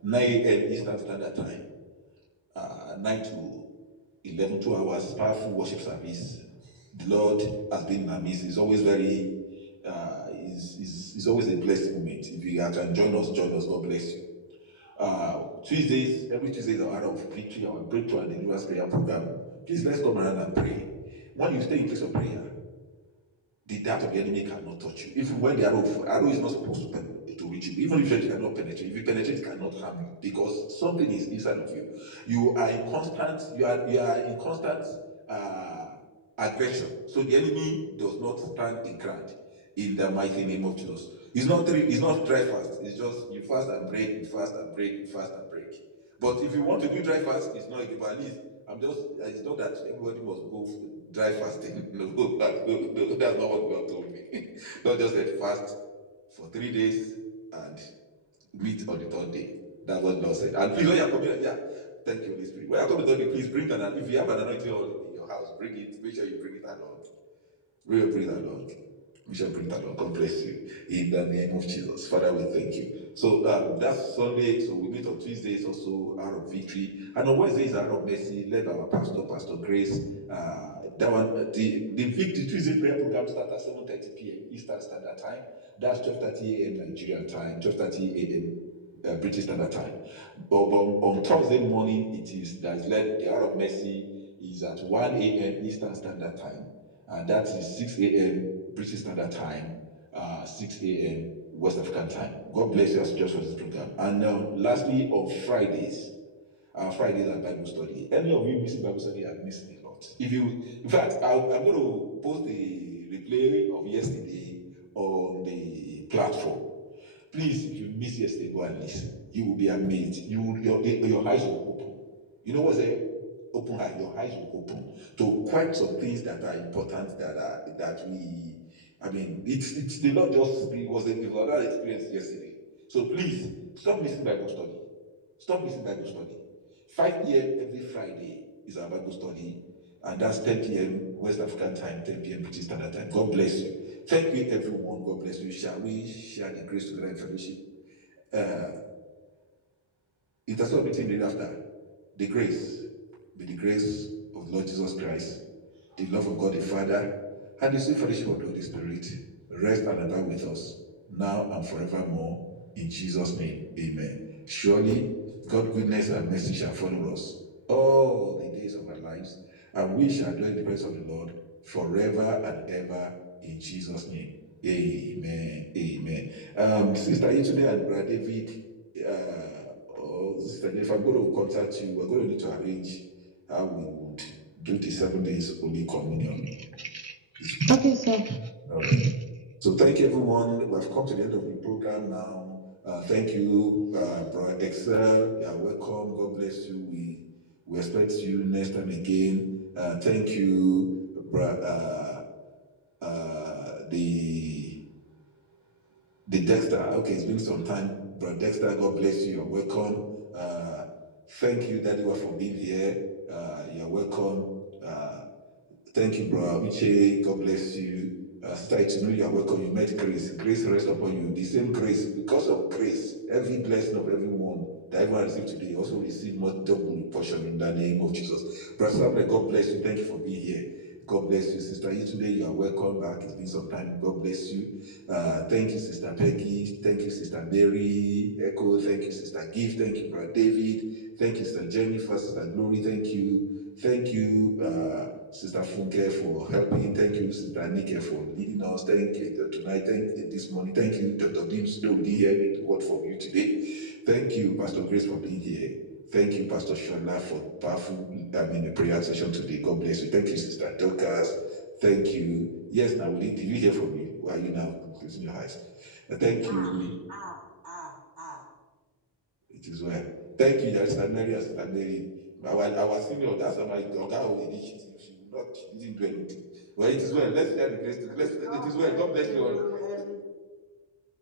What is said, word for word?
nine A M Eastern Standard Time, uh, nine to eleven, two hours, powerful worship service. The Lord has been amazing. It's always very, uh, it's, it's, it's always a blessed moment. If you can join us, join us. God bless you. Uh, Tuesdays, every Tuesday is our hour of victory, our breakthrough and deliverance prayer program. Please let's come around and pray. When you stay in place of prayer, the dart of the enemy cannot touch you. If when the arrow, arrow is not supposed to, to reach you, even if you cannot penetrate, if you penetrate, it cannot harm you because something is inside of you. You are in constant, you are you are in constant uh, aggression. So the enemy does not stand in ground in the mighty name of Jesus. It's not it's not dry fast. It's just you fast and break, you fast and break, you fast and break. But if you want to do dry fast, it's not at least I'm just it's not that everybody must go dry fasting. No, no, no, that's not what God told me. God just said fast for three days and meet on the third day. That's what God said. And please, when you are coming, yeah, thank you, Holy Spirit. When you are coming to the please bring an if you have an anointing oil in your house, bring it. Make sure you bring it along. Bring it, bring it along. We shall bring that Lord. God bless you in the name of Jesus. Father, we thank you. So um, that's Sunday. So we meet on Tuesdays also, hour of victory. And on Wednesdays, hour of mercy, led by our pastor, Pastor Grace. Uh, that one, the, the victory Tuesday prayer program starts at seven thirty p m Eastern Standard Time. That's twelve thirty a m Nigerian time, twelve thirty a m Uh, British Standard Time. But, but on Thursday morning, it is that is led. The hour of mercy is at one a m Eastern Standard Time, and that is six a m British Standard Time, uh, six a m West African Time. God bless you as just for this program. And um, lastly, on Fridays, uh, Fridays are Bible study. Any of you missing Bible study are missing a lot. If you, in fact, I'll, I'm going to post the replay of yesterday on the platform. Please, if you missed yesterday, go and listen. You will be amazed. You will, your, your eyes will open. You know what's a open eye? Your eyes will open to quite some things that are important that are that we. I mean, it's it's the Lord just it was a another experience yesterday. So please stop missing Bible study. Stop missing Bible study. five p m every Friday is our Bible study, and that's ten p m West African time, ten p m British Standard Time. God bless you. Thank you, everyone. God bless you. Shall we share the grace together in fellowship? Uh, Intercessory meeting right after. The grace, be the grace of the Lord Jesus Christ, the love of God the Father, and the sweet fellowship of the Holy Spirit rest and abide with us now and forevermore. In Jesus' name, amen. Surely, God's goodness and mercy shall follow us all the days of our lives, and we shall dwell in the presence of the Lord forever and ever. In Jesus' name, amen, amen. Um, Sister Yetunde and Brother David, uh, or Sister if I'm going to contact you, we're going to need to arrange how we would do the seven days Holy Communion. Okay, sir. Okay. So thank you, everyone. We have come to the end of the program now. Uh, thank you, uh, Brother Excel. You are welcome. God bless you. We we expect you next time again. Uh, thank you, Brother. Uh, Uh, the the Dexter, okay, it's been some time, Brother Dexter. God bless you. You're welcome. Uh, thank you, Daddy, for being here. Uh, you're welcome. Uh, thank you, Brother Uche. God bless you. Uh, Sister Itunu, you're welcome. You met grace. Grace rest upon you. The same grace, because of grace, every blessing of everyone that everyone received today also receive more double portion in the name of Jesus. Brother Samuel, God bless you. Thank you for being here. God bless you, Sister Yetunde. You are welcome back. It's been some time. God bless you. Uh, thank you, Sister Peggy. Thank you, Sister Mary. Echo. Thank you, Sister Gift. Thank you, Brother David. Thank you, Sister Jennifer. Sister Glory. Thank you. Thank you, uh, Sister Funke, for helping. Thank you, Sister Nike, for leading us. Thank you tonight. Thank you this morning. Thank you, Doctor Dims. Don't be hearing the word from you today. Thank you, Pastor Grace, for being here. Thank you, Pastor Shola, for powerful, I mean, the prayer session today. God bless you. Thank you, Sister Dorcas. Thank you. Yes, now, did you hear from me? Where are you now? Closing your eyes. Uh, thank you. It is well. Thank you, Sister Mary, Sister Mary. Our, our senior, that's my daughter already. She, she, not, she didn't do anything. Well, it is well. Let's share the grace. Let's, it is well. God bless you all.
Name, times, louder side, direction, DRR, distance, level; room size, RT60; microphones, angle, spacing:
voice 1, 0.0-1.6 2.5-3.6 4.2-6.4 6.9-9.2 9.8-14.2 14.7-19.2 19.7-20.8 21.1-22.4 23.7-27.1 27.4-34.9 35.3-35.9 36.4-39.3 39.8-41.1 41.3-45.6 46.2-48.3 48.7-50.7 51.1-55.6 56.3-57.1 57.5-57.9 58.5-59.5 59.8-66.9 67.8-68.6 69.3-72.9 73.2-80.0 80.3-85.4 85.8-88.5 89.0-94.0 94.4-96.6 97.1-98.4 98.8-99.7 100.1-101.2 101.5-106.1 106.7-114.5 114.9-116.6 117.0-122.0 122.4-122.9 123.5-132.5 132.9-133.5 133.8-134.8 135.5-136.3 136.9-138.4 138.7-139.5 140.0-147.5 148.3-148.7 150.5-151.6 152.2-152.8 153.3-154.0 154.3-155.4 155.9-157.1 157.6-159.2 159.5-160.7 161.1-162.3 162.8-164.1 164.5-165.0 165.4-167.3 167.7-171.3 171.6-173.1 173.4-174.3 174.6-178.5 178.9-183.0 183.5-186.4 187.4-187.5 188.7-188.9 189.6-192.5 192.8-197.2 197.7-199.4 199.7-200.8 201.1-202.2 203.0-204.7 206.3-207.9 208.2-210.0 210.3-210.8 211.3-212.9 213.3-214.4 214.8-215.2 215.9-218.1 218.4-224.6 224.9-230.6 231.1-243.4 243.8-255.7 256.1-266.9 269.6-270.0 270.4-272.0 272.4-276.4 276.8-278.3 278.6-279.5, right 2 dB, 90° right, -8 dB, 4.3 m, -27 dB
voice 2, 186.4-188.5 188.8-189.1, right 4 dB, 35° right, 8 dB, 0.9 m, -26 dB
voice 3, 267.6-268.4 278.4-280.2, left 2 dB, 60° right, -3 dB, 4.9 m, -36 dB
26.0 x 11.0 x 3.1 m, 1.3 s
wide cardioid pair, 160°, 46 cm